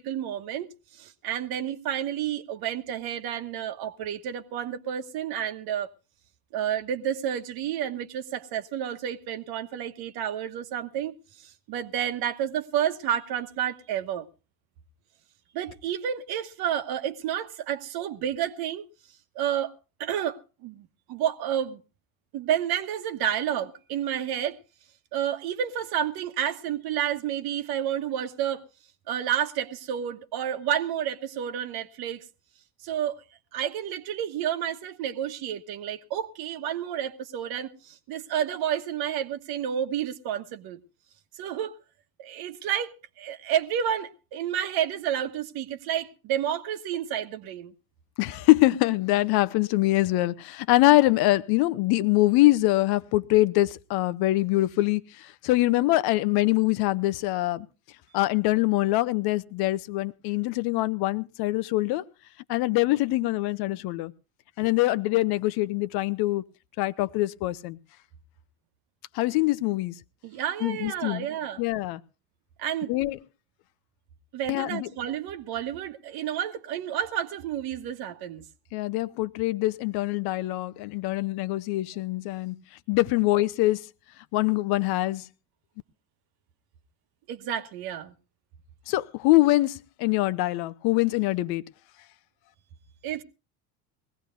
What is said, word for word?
moment, and then he finally went ahead and uh, operated upon the person, and uh, uh, did the surgery, and which was successful also. It went on for like eight hours or something, but then that was the first heart transplant ever. But even if uh, uh, it's not s- a so big a thing, uh, wha- uh, when when there's a dialogue in my head, uh, even for something as simple as maybe if I want to watch the uh, last episode or one more episode on Netflix, so I can literally hear myself negotiating, like, okay, one more episode, and this other voice in my head would say, no, be responsible. So it's like everyone in my head is allowed to speak. It's like democracy inside the brain. That happens to me as well. And I rem- uh, you know the movies uh, have portrayed this uh, very beautifully. So you remember uh, many movies have this uh, uh, internal monologue, and there's there's one angel sitting on one side of the shoulder and a devil sitting on the one side of the shoulder, and then they're they're negotiating, they're trying to try talk to this person. Have you seen these movies? Yeah, yeah, These yeah, two, yeah. yeah, And they whether yeah that's they, Hollywood, Bollywood, in all the, in all sorts of movies, this happens. yeah, they have portrayed this internal dialogue and internal negotiations and different voices one one has. Exactly, yeah. So who wins in your dialogue? Who wins in your debate? It's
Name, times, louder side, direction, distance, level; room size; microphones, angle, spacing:
voice 1, 0.0-5.9 6.5-14.3 15.5-18.8 19.3-19.7 20.0-21.8 22.3-24.6 25.1-28.6 29.1-32.2 32.8-33.2 33.5-40.8 41.4-41.8 42.2-47.7 70.2-71.6 72.6-72.9 74.3-78.4 87.3-88.1 93.0-93.2, right 10 dB, 55° right, 1.2 m, -30 dB
voice 2, 48.2-57.7 58.1-62.0 62.5-64.1 64.6-66.4 66.8-67.8 69.1-69.9 70.6-71.3 71.6-72.0 72.9-73.2 74.5-74.9 78.7-82.6 82.9-83.9 84.3-85.2 88.9-91.6, left 18 dB, 55° left, 0.8 m, -24 dB
21.0 x 17.0 x 2.6 m
hypercardioid pair, 70°, 47 cm